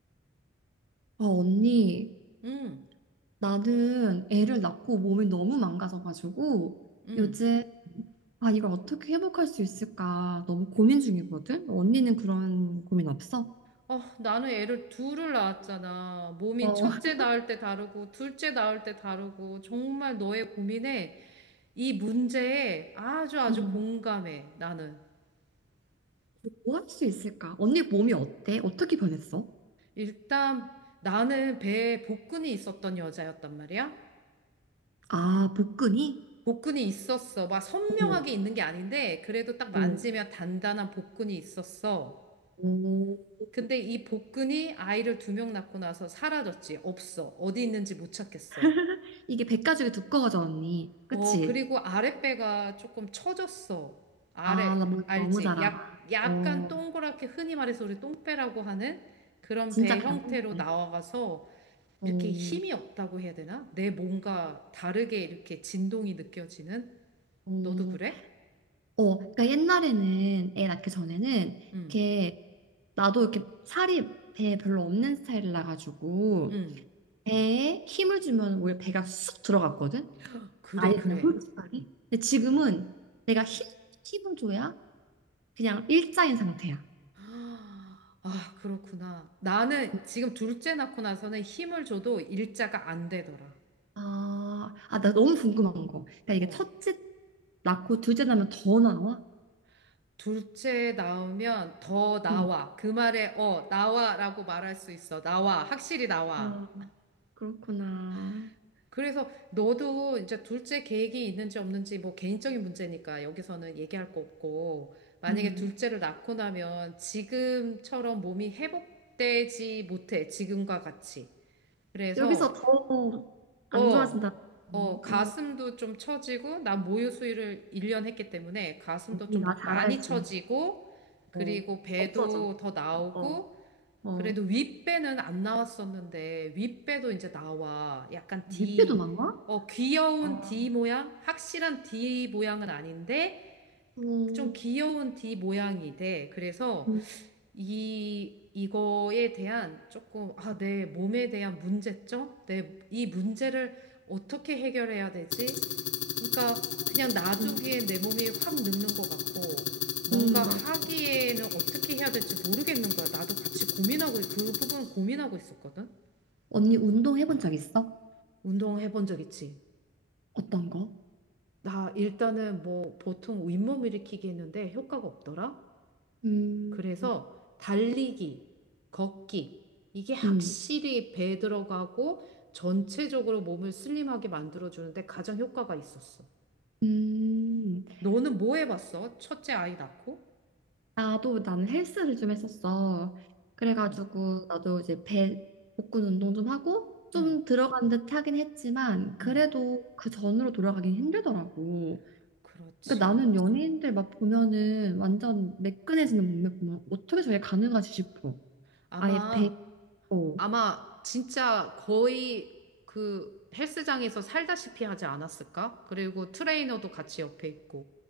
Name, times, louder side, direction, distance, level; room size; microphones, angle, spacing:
voice 1, 1.2-2.1 3.4-6.8 7.2-7.6 7.9-8.1 8.4-13.5 16.6-17.3 23.5-23.8 26.6-29.5 35.1-36.2 37.9-38.2 39.7-40.1 42.6-43.2 48.5-49.0 49.3-51.5 54.5-55.7 56.2-56.7 59.8-60.6 62.0-62.6 67.5-68.0 69.0-71.6 71.9-72.3 73.0-76.5 77.3-80.1 80.8-81.9 82.1-82.9 83.3-83.7 84.1-84.7 85.6-86.8 94.0-97.0 97.6-99.2 102.3-102.5 106.4-106.9 107.4-108.5 115.3-115.7 122.2-123.3 123.7-124.3 124.7-125.3 129.1-130.2 131.3-131.6 132.2-132.5 133.1-133.4 134.0-134.3 138.5-139.4 140.2-140.4 144.0-144.6 146.9-147.0 157.4-157.6 160.1-160.6 166.5-168.0 170.4-170.9 176.2-177.1 180.2-180.5 186.8-187.9 191.0-193.2 193.6-195.5 195.8-196.9 197.1-202.0 202.9-208.4 209.0-209.5 210.1-210.4, right 3 dB, 90° right, 0.8 m, -28 dB
voice 2, 2.4-2.8 7.1-7.3 13.9-21.1 21.8-25.0 30.0-30.7 31.0-34.0 36.5-42.1 43.5-48.7 51.1-53.9 54.3-54.8 55.1-55.8 56.0-59.0 59.5-61.4 62.0-66.9 67.6-68.2 71.7-72.0 76.5-76.8 80.2-81.3 87.2-88.0 88.2-93.5 96.4-96.6 100.2-106.6 108.2-108.3 108.9-114.9 115.2-118.9 119.2-121.3 121.9-122.5 123.7-124.2 124.7-130.8 131.4-133.5 134.2-138.9 139.5-143.4 144.4-147.2 147.5-153.8 154.1-155.6 156.2-159.7 160.1-165.9 168.4-169.6 171.6-175.6 176.8-177.3 177.6-178.4 178.9-179.5 179.9-182.2 182.5-185.9 188.0-190.2 197.1-197.3 199.2-199.4 202.4-203.1 208.9-209.5 210.4-212.5 212.9-217.8, right 4 dB, 60° right, 0.9 m, -32 dB
sound 1, 155.3-164.8, left 9 dB, 75° left, 1.7 m, -33 dB
25.0 x 24.0 x 9.9 m
head